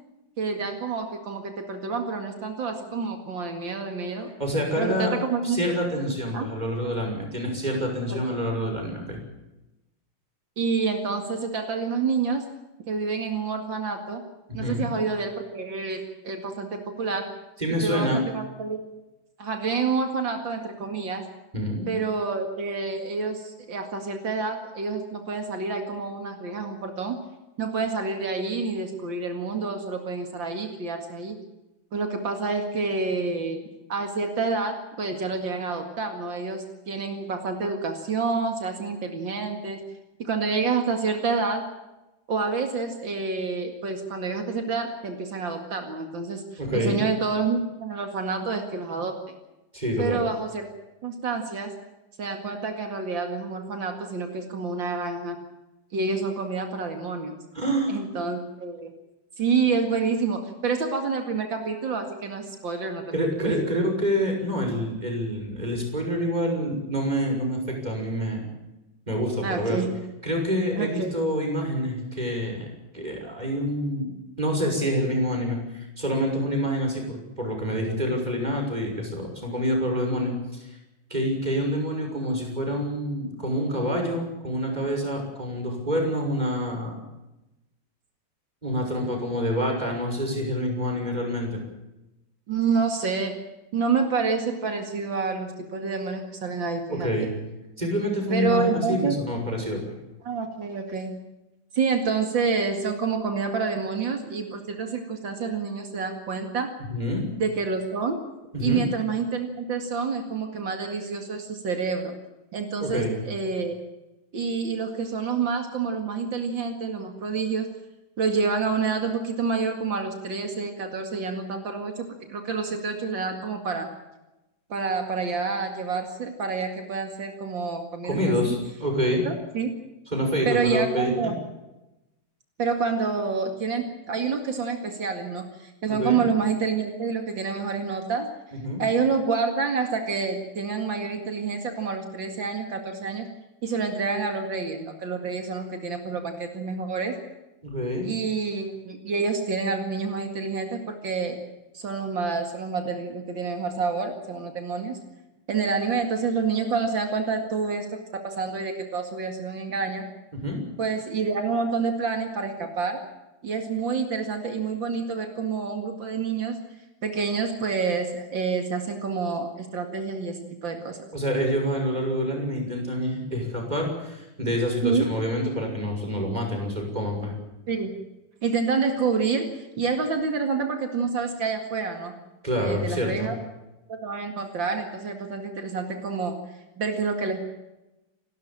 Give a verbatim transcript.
que dan como que, como que te perturban, pero no es tanto así como, como de miedo, de miedo. O sea, Pero sí te carga recomiendo. cierta tensión pues, a lo largo del anime. Tiene cierta tensión a lo largo del anime, ok. Y entonces se trata de unos niños que viven en un orfanato. No sé si has Ujú. oído de él porque es, es bastante popular Sí y me pegó bastante suena. con la serie. Ajá, viven en un orfanato, entre comillas, Ujú. pero eh, ellos eh, hasta cierta edad, ellos no pueden salir, hay como unas rejas, un portón, no pueden salir de ahí ni descubrir el mundo, solo pueden estar ahí, criarse ahí. Pues lo que pasa es que a cierta edad, pues ya los llegan a adoptar, ¿no? Ellos tienen bastante educación, se hacen inteligentes y cuando llegas hasta cierta edad, o a veces, eh, pues cuando llegas hasta cierta edad, te empiezan a adoptar, ¿no? Entonces, Ok. el sueño de todos los niños en el orfanato es que los adopten, Sí, pero total. bajo ciertas circunstancias se dan cuenta que en realidad no es un orfanato, sino que es como una granja y ellos son comida para demonios. Entonces, sí, es buenísimo, pero eso pasa en el primer capítulo, así que no es spoiler, no te Cre- cre- preocupes. creo que... No, el, el, el spoiler igual no me, no me afecta. A mí me, me gusta Ah, para ok, verlo. Creo que he ok. visto imágenes que, que hay un... No sé si es el mismo anime. Solamente es una imagen así por, por lo que me dijiste del orfelinato y que so- son comidas por los demonios. Que hay, que hay un demonio como si fuera un, como un caballo, con una cabeza con dos cuernos, una, una trompa como de vaca. No sé si es el mismo anime realmente. No sé, no me parece parecido a los tipos de demonios que salen ahí, Ok. fíjate. Simplemente fue una Pero imagen así y me entonces, sonó parecido, pues. ah, ok, ok. Sí, entonces son como comida para demonios y por ciertas circunstancias los niños se dan cuenta Ujú, de que lo son y ujú. mientras más inteligentes son es como que más delicioso es su cerebro. Ok. Entonces, eh, y, y los que son los más, como los más inteligentes, los más prodigios, los llevan a una edad un poquito mayor, como a los trece catorce ya no tanto a los ocho porque creo que los siete ocho es la edad como para para, para ya llevarse, para ya que puedan ser como comidos así. Comidos. Ok. Sí, Suena feito, pero pero ya ok. cuando, pero cuando tienen, hay unos que son especiales, ¿no? Que son como Ok. los más inteligentes y los que tienen mejores notas. A Ujú. ellos los guardan hasta que tengan mayor inteligencia, como a los trece años, catorce años, y se lo entregan a los reyes, ¿no? Que los reyes son los que tienen pues los banquetes mejores Ok. y, y ellos tienen a los niños más inteligentes porque son los más, son los más deli- los que tienen mejor sabor, según los demonios, en el anime. Entonces los niños cuando se dan cuenta de todo esto que está pasando y de que toda su vida ha sido un engaño, Ujú. pues idean un montón de planes para escapar y es muy interesante y muy bonito ver como un grupo de niños pequeños pues eh, se hacen como estrategias y ese tipo de O cosas. sea, ellos a lo largo del anime intentan es- escapar de esa situación, Sí. obviamente, para que no, no los maten, no se los coman, pues. Sí. Intentan descubrir y es bastante interesante porque tú no sabes qué hay afuera, ¿no? De, Claro, de las rejas, cierto. lo que van a encontrar, entonces es bastante interesante como ver qué es lo que les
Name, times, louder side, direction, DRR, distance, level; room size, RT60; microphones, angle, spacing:
voice 1, 0.4-4.3 4.8-5.6 6.3-6.5 8.1-8.2 10.6-12.4 12.9-14.2 14.5-17.3 17.8-18.8 19.4-21.3 21.9-27.2 27.6-31.4 31.9-33.6 33.9-39.8 40.2-41.7 42.3-46.4 46.7-49.1 50.0-50.7 51.0-51.7 52.2-55.4 55.9-57.3 57.9-58.9 59.4-63.0 63.4-63.5 69.4-69.9 70.8-71.1 92.5-93.4 93.7-97.1 98.3-99.2 100.2-101.2 101.7-106.7 107.4-108.2 108.6-112.1 112.5-113.8 114.3-117.7 118.2-123.9 124.7-128.6 129.2-129.7 130.5-131.3 132.6-138.3 138.8-143.3 143.6-147.2 148.0-151.4 151.7-155.0 155.5-160.1 160.8-163.0 163.4-166.6 167.0-171.0 174.8-175.1 177.7-177.9 178.4-182.1 182.6-183.3 183.9-186.4 186.8-187.4, right 5 dB, 80° right, 4 dB, 2.9 m, -28 dB
voice 2, 4.4-5.1 5.4-9.2 14.6-14.9 17.6-18.2 21.5-21.9 46.6-47.0 49.7-50.2 57.5-58.0 63.1-68.5 69.1-69.9 70.2-72.7 72.9-74.1 74.4-80.7 81.1-87.0 88.6-91.6 96.9-97.3 97.8-99.9 106.9-107.2 108.5-108.8 112.8-113.2 128.0-129.2 130.1-131.1 135.9-136.2 138.6-138.8 147.6-148.1 160.3-160.6 171.1-177.3 182.4-183.3, equal, 20° right, 2 dB, 6.2 m, -27 dB
29.0 x 12.5 x 8.9 m, 0.97 s
omnidirectional pair, 2.0 m